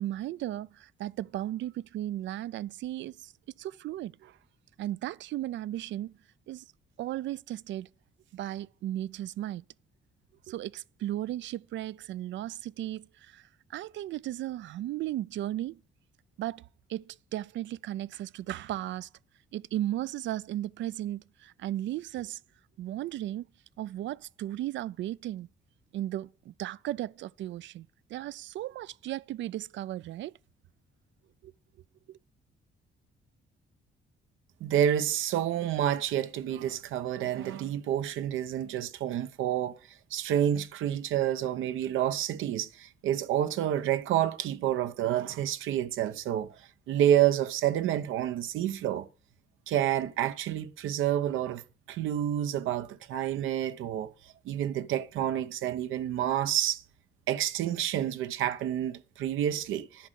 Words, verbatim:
reminder that the boundary between land and sea is it's so fluid, and that human ambition is always tested by nature's might. So exploring shipwrecks and lost cities, I think it is a humbling journey, but it definitely connects us to the past. It immerses us in the present and leaves us wondering of what stories are waiting in the darker depths of the ocean. There are so much yet to be discovered, right? There is so much yet to be discovered, and the deep ocean isn't just home for strange creatures or maybe lost cities. It's also a record keeper of the Earth's history itself. So, layers of sediment on the seafloor can actually preserve a lot of clues about the climate or even the tectonics and even mass extinctions which happened previously.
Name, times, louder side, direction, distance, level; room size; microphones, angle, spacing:
voice 1, 0.0-3.3 3.6-4.4 4.8-6.2 6.5-6.7 7.0-7.9 8.3-9.6 10.5-15.8 16.4-19.1 19.5-22.4 22.8-23.5 23.8-25.5 25.9-30.3 31.4-31.5 32.1-32.2, right 13 dB, 70° right, 0.4 m, -35 dB
voice 2, 34.6-39.8 40.1-46.5 46.9-49.1 49.7-51.6 51.9-54.1 54.4-56.8 57.3-60.1, right 11 dB, 85° right, 0.9 m, -29 dB
10.5 x 5.2 x 7.5 m
cardioid pair, 90°, 20 cm